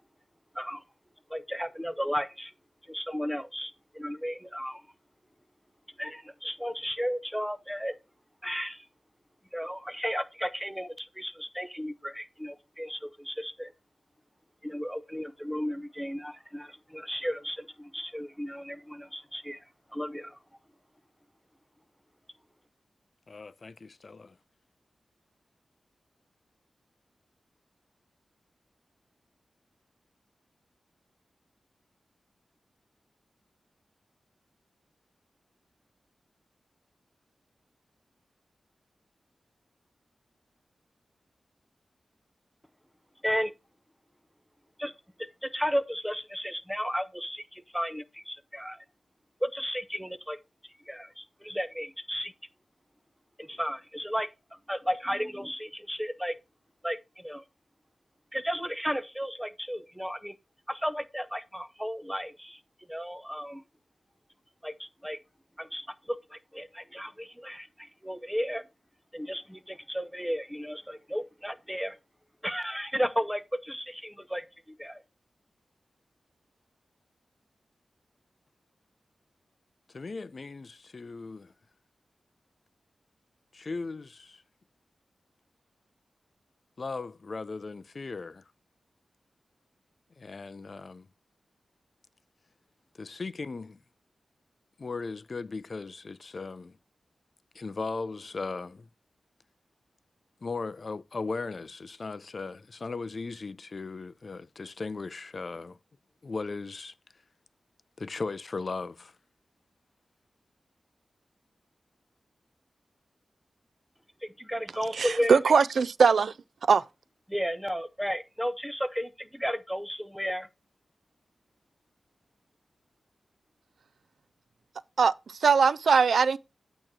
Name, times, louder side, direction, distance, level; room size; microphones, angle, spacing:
voice 1, 1.3-2.5 2.9-4.8 6.0-7.9 8.4-8.9 9.5-13.7 14.6-19.6 19.9-20.4 43.2-43.5 44.8-44.9 45.4-48.8 49.4-50.4 50.9-52.3 53.4-54.3 54.7-56.4 56.8-57.4 58.3-60.4 60.7-62.6 62.9-63.6 64.6-65.2 65.6-68.7 69.1-72.0 72.4-75.0 114.2-115.4 117.3-120.5, equal, ahead, 0.6 m, -34 dB
voice 2, 23.3-24.3 79.9-81.5 83.5-84.4 86.8-88.4 90.2-91.1 93.0-93.8 94.8-96.7 97.6-98.9 100.4-105.8 106.2-106.9 108.0-109.1, left 3 dB, 45° left, 0.4 m, -37 dB
voice 3, 115.0-116.3 116.7-116.8 125.0-125.1 125.4-126.4, right 5 dB, 80° right, 0.3 m, -21 dB
8.8 x 3.0 x 6.0 m
wide cardioid pair, 125°, 0 cm